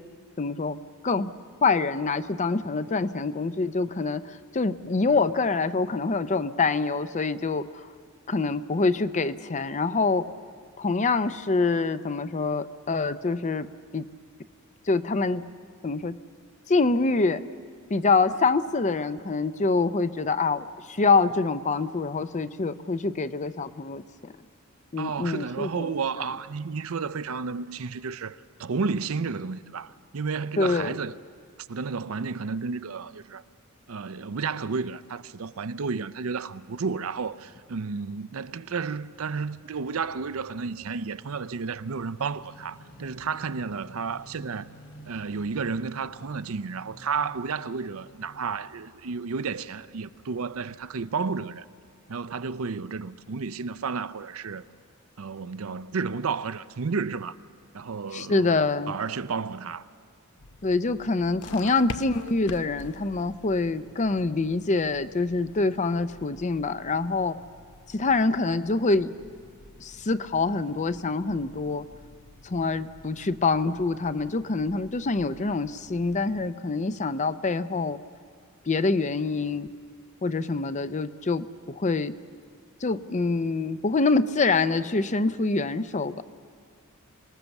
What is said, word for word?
怎么说更坏人拿去当成了赚钱工具，就可能就以我个人来说，我可能会有这种担忧，所以就可能不会去给钱。然后同样是怎么说呃就是比就他们怎么说境遇比较相似的人，可能就会觉得啊需要这种帮助，然后所以去会去给这个小朋友钱。哦，是的，然后我啊，您您说的非常的清晰，就是同理心这个东西，对吧？因为这个孩子处的那个环境可能跟这个就是呃无家可归的人，他处的环境都一样，他觉得很无助。然后嗯，那这但是但是这个无家可归者可能以前也同样的境遇，但是没有人帮助过他，但是他看见了他现在呃有一个人跟他同样的境遇，然后他无家可归者哪怕有有点钱也不多，但是他可以帮助这个人，然后他就会有这种同理心的泛滥，或者是呃我们叫志同道合者，同志是吧？然后是的，而去帮助他。对，就可能同样境遇的人，他们会更理解就是对方的处境吧，然后其他人可能就会思考很多，想很多，从而不去帮助他们。就可能他们就算有这种心，但是可能一想到背后别的原因或者什么的，就就不会就嗯不会那么自然的去伸出援手吧。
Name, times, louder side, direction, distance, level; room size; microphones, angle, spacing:
voice 1, 0.4-0.8 1.0-1.3 1.6-4.2 4.5-7.7 8.3-10.3 10.8-13.7 13.9-14.1 14.9-15.4 15.8-16.2 16.7-17.4 17.9-24.3 24.9-26.0 30.6-30.9 58.1-58.9 60.6-67.4 67.9-69.1 69.8-71.9 72.4-78.0 78.7-79.7 80.2-81.5 81.7-82.1 82.8-86.2, left 3 dB, 35° left, 0.6 m, -25 dB
voice 2, 25.0-31.1 31.7-33.4 33.9-44.7 45.1-51.7 52.1-54.6 55.2-57.4 57.7-59.9, right 5 dB, 70° right, 0.6 m, -32 dB
sound 1, 36.6-51.8 52.0-52.1, equal, 60° left, 5.8 m, -53 dB
sound 2, 60.4-76.5, left 3 dB, 80° left, 0.8 m, -47 dB
26.5 x 19.5 x 7.1 m
head